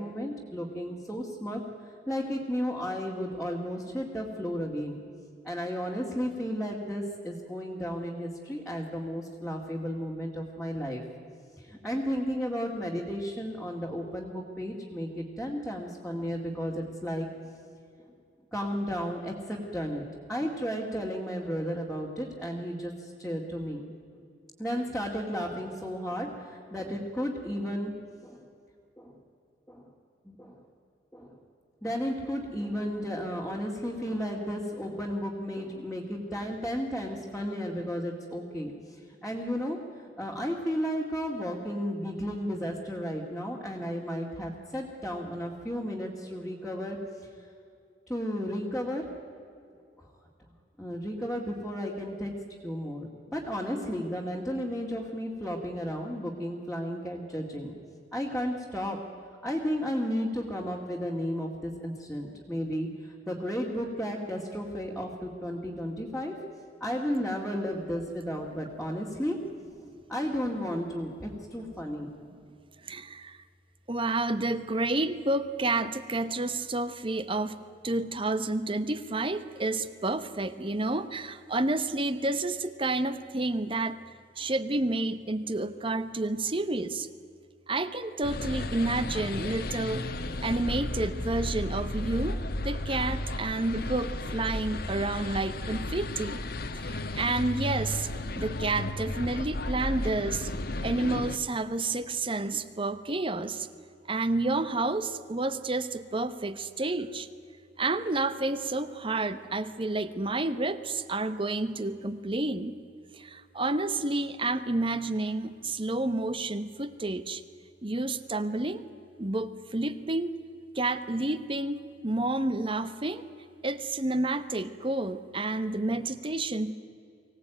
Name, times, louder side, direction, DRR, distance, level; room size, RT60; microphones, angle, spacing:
voice 1, 0.0-1.6 2.1-5.0 5.4-11.0 11.6-17.3 18.5-23.8 24.6-27.9 28.2-28.4 29.0-29.2 29.7-29.9 30.2-30.6 31.1-31.4 31.8-38.7 39.2-39.8 40.2-47.0 48.1-49.1 50.0-50.1 50.8-52.3 52.6-57.7 58.1-59.0 59.4-66.4 66.8-69.4 70.1-72.1, equal, 5° left, -4 dB, 2.3 m, -33 dB
voice 2, 72.8-73.4 73.9-77.6 77.8-84.0 84.4-87.1 87.7-90.1 90.4-92.4 92.6-96.4 96.7-98.1 98.3-100.5 100.8-103.7 104.1-107.3 107.8-112.8 113.1-117.4 117.8-118.8 119.2-120.3 120.7-123.2 123.6-126.7, right 2 dB, 30° right, 12 dB, 1.0 m, -30 dB
sound 1, 88.2-101.4, left 1 dB, 60° left, 1.3 m, -34 dB
24.0 x 17.0 x 9.2 m, 2.5 s
head